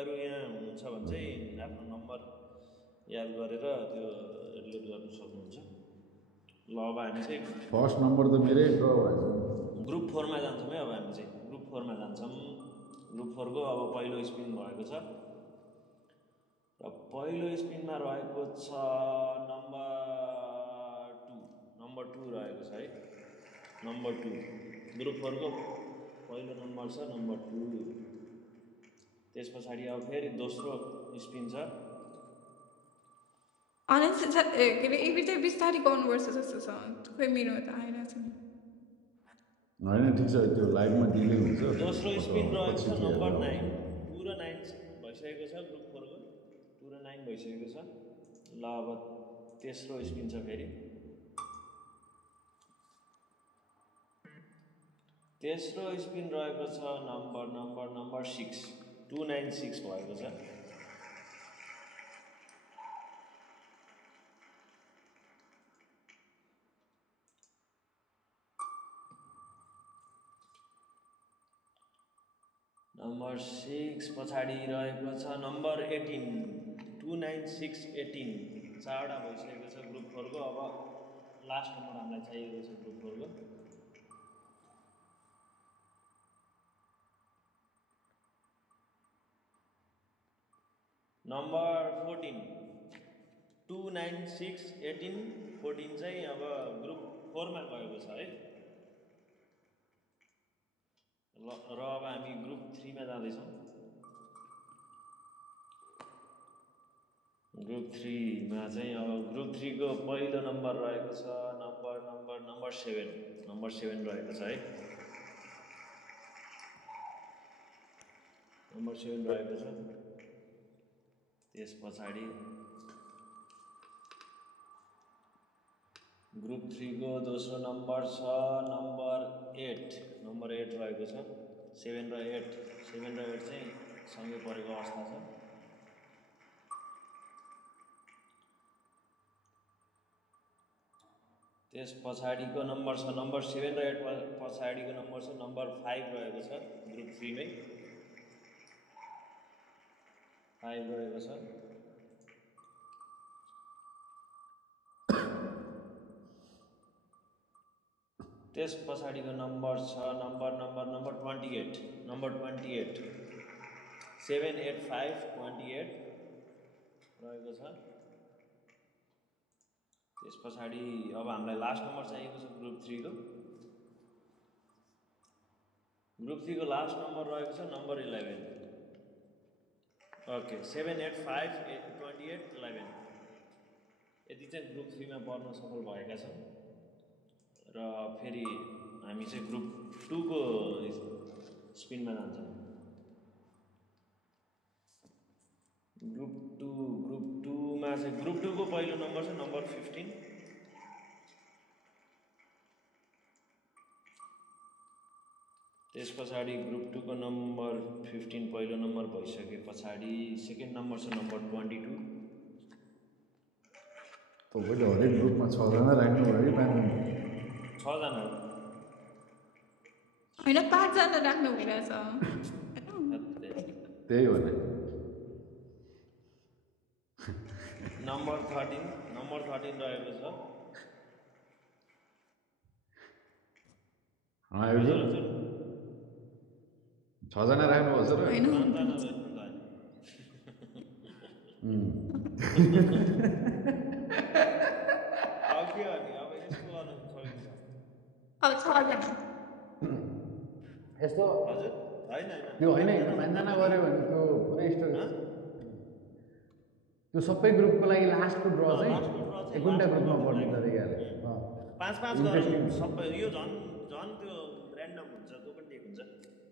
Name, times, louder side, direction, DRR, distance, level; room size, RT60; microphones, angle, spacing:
voice 1, 0.0-2.3 3.1-5.7 6.6-7.7 8.4-8.5 9.7-15.1 16.8-21.5 21.8-28.1 29.3-32.9 40.6-43.7 44.1-46.2 46.8-47.9 48.4-49.0 49.6-50.7 51.4-51.9 54.2-54.4 55.4-58.7 59.1-65.5 66.1-66.2 68.6-70.6 72.9-76.7 77.0-83.4 84.1-84.8 85.4-85.6 91.2-92.5 93.7-98.3 101.4-103.5 104.0-106.7 107.5-113.2 113.5-119.8 120.2-120.3 121.5-124.9 125.9-126.0 126.3-131.3 131.7-138.2 140.9-141.1 141.7-151.5 152.3-154.5 154.9-155.1 158.5-165.9 167.2-167.8 170.2-173.2 176.2-178.5 180.0-183.4 184.3-186.4 187.7-192.7 196.0-196.3 196.6-201.6 202.4-202.5 203.8-205.6 205.9-212.0 213.7-214.2 214.6-215.2 215.7-215.8 216.2-219.3 219.8-219.9 220.3-221.0 223.1-223.5 227.5-230.7 234.7-235.3 238.5-239.6 240.0-241.8 242.5-243.0 245.5-247.6 251.4-251.7 252.1-253.8 254.9-255.1 258.7-260.6 261.0-261.2 261.8-266.3, equal, ahead, 3 dB, 1.4 m, -41 dB
voice 2, 7.7-9.4 39.8-41.8 42.1-42.5 42.8-43.7 50.0-50.2 155.1-155.3 214.5-216.9 222.2-222.4 224.1-224.5 227.2-227.9 230.7-230.8 233.0-233.1 234.5-235.0 237.3-238.3 241.6-242.0 242.4-243.7 244.1-245.5 247.2-247.3 249.8-250.0 251.0-251.4 252.6-255.0 255.6-255.9 257.1-259.0 259.5-261.0 261.2-261.4 262.1-262.8, right 4 dB, 35° right, 7 dB, 1.0 m, -27 dB
voice 3, 33.9-38.4 220.4-222.3 222.9-223.2 223.5-223.6 238.2-238.9 242.1-242.2 248.4-249.2, left 9 dB, 80° left, 11 dB, 0.6 m, -29 dB
12.5 x 9.8 x 3.5 m, 2.4 s
figure-of-eight pair, 55°, 40 cm